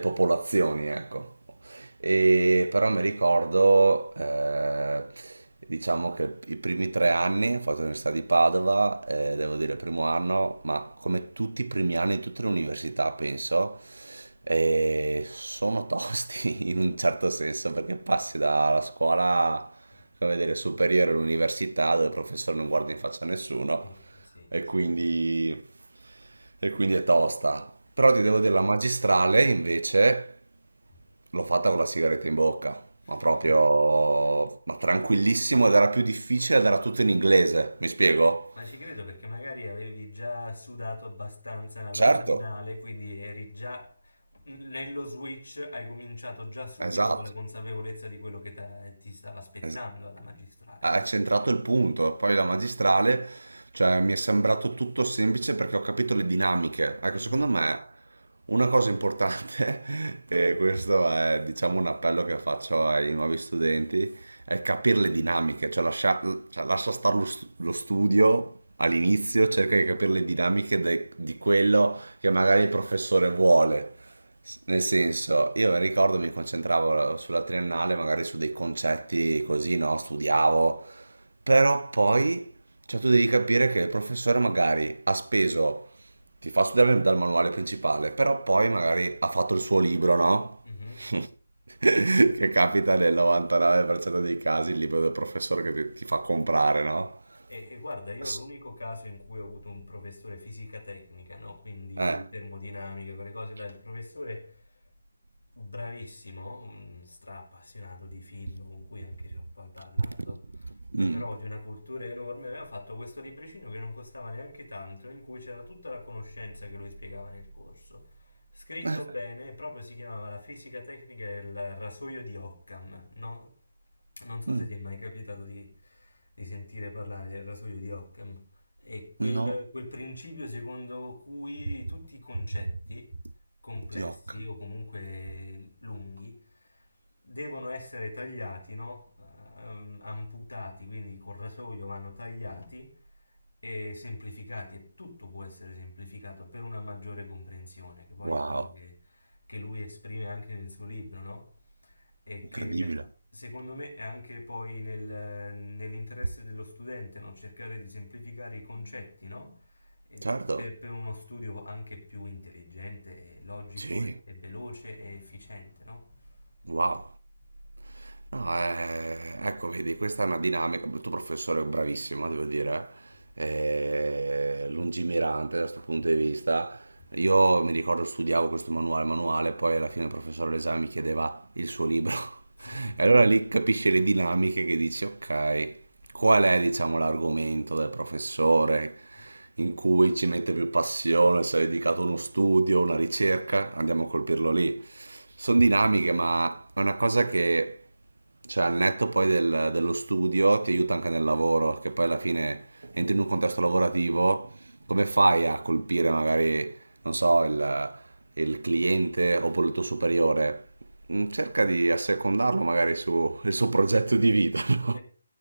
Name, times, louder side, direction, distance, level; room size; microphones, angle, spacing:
voice 1, 0.0-1.3 1.6-19.8 20.2-24.0 24.5-25.6 26.0-30.4 31.3-38.5 41.9-42.4 46.8-47.2 49.6-49.8 50.8-57.9 58.5-74.1 74.5-81.2 81.5-82.5 82.9-86.1 86.4-90.6 90.9-91.3 91.7-97.4 98.3-98.4 102.0-102.2 110.0-110.4 110.9-111.2 118.8-119.0 124.5-124.7 129.2-129.5 134.0-134.1 148.2-148.7 152.5-153.0 160.2-160.6 163.8-164.1 166.7-167.1 167.9-185.8 186.1-197.8 198.5-208.1 208.4-210.7 211.1-215.0, right 3 dB, 80° right, 0.7 m, -25 dB
voice 2, 23.8-24.9 28.2-28.4 30.9-31.0 33.0-33.6 38.5-51.0 57.1-57.5 90.6-91.0 96.2-96.3 97.5-104.9 105.5-123.5 124.2-128.4 128.8-133.2 133.6-136.9 137.2-143.0 143.6-151.5 151.8-166.4 182.6-183.2 189.1-189.3 196.8-196.9 214.9-215.0, left 2 dB, 85° left, 6.6 m, -40 dB
16.5 x 6.9 x 6.0 m
figure-of-eight pair, 155°, 0 cm